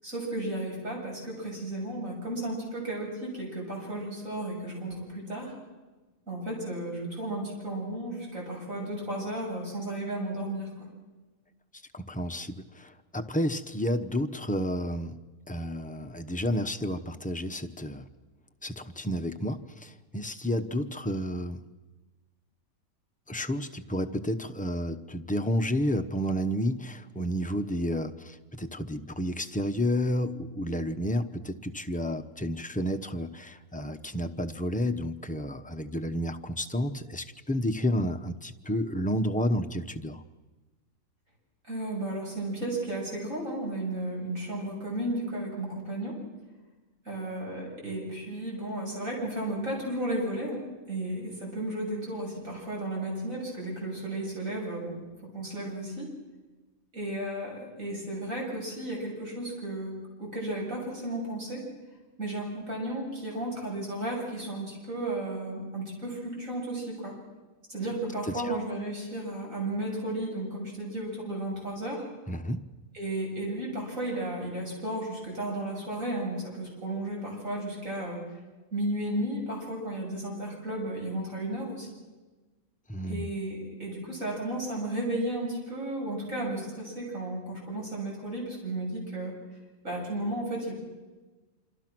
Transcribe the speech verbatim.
Sauf que j'y arrive pas parce que précisément, bah, comme c'est un petit peu chaotique et que parfois je sors et que je rentre plus tard, en fait, heu, je tourne un petit peu en rond jusqu'à parfois deux-trois heures, heu, sans arriver à m'endormir, quoi. C'est compréhensible. Après, est-ce qu'il y a d'autres, hem, heu et déjà merci d'avoir partagé cette, heu, cette routine avec moi. Mais est-ce qu'il y a d'autres, heu choses qui pourraient peut-être, heu, te déranger, heu, pendant la nuit au niveau des, heu, peut-être des bruits extérieurs ou ou de la lumière? Peut-être que tu as tu as une fenêtre, heu heu, qui n'a pas de volets donc heu, avec de la lumière constante. Est-ce que tu peux me décrire un un petit peu l'endroit dans lequel tu dors? Heu, bah, alors c'est une pièce qui est assez grande, hein. On a une, heu, une chambre commune du coup avec mon compagnon. Heu et puis bon, heu, c'est vrai qu'on ferme pas toujours les volets, hein et et ça peut me jouer des tours aussi parfois dans la matinée parce que dès que le soleil se lève, heu, bon, faut qu'on se lève aussi et heu et c'est vrai qu'aussi il y a quelque chose que auquel j'avais pas forcément pensé, mais j'ai un compagnon qui rentre à des horaires qui sont un petit peu, heu, un petit peu fluctuantes aussi, quoi. C'est-à-dire que parfois moi C'est-à-dire? je vais réussir à à me mettre au lit donc comme je t'ai dit autour de vingt-trois heures Mmh mh. et et lui parfois il a il a sport jusque tard dans la soirée, hein, donc ça peut se prolonger parfois jusqu'à, heu, minuit et demi. Parfois quand il y a des interclubs, heu, il rentre à une heure aussi Mmh. et et du coup ça a tendance à me réveiller un petit peu ou en tout cas à me stresser quand quand je commence à me mettre au lit parce que je me dis que, bah, à tout moment en fait il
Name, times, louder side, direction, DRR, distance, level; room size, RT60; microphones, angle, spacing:
voice 1, 0.0-5.5 6.3-10.7 41.6-46.2 47.0-55.0 55.3-56.1 56.9-59.9 60.2-61.6 62.2-67.1 67.7-72.0 72.9-78.2 78.7-81.9 83.1-89.3 89.8-90.7, right 1 dB, 65° right, -2 dB, 7.7 m, -34 dB
voice 2, 11.9-15.1 15.5-18.0 18.6-21.6 23.3-40.2 72.3-72.6 82.9-83.3, equal, 5° left, 7 dB, 0.7 m, -31 dB
27.5 x 26.5 x 6.1 m, 1.2 s
omnidirectional pair, 1.5 m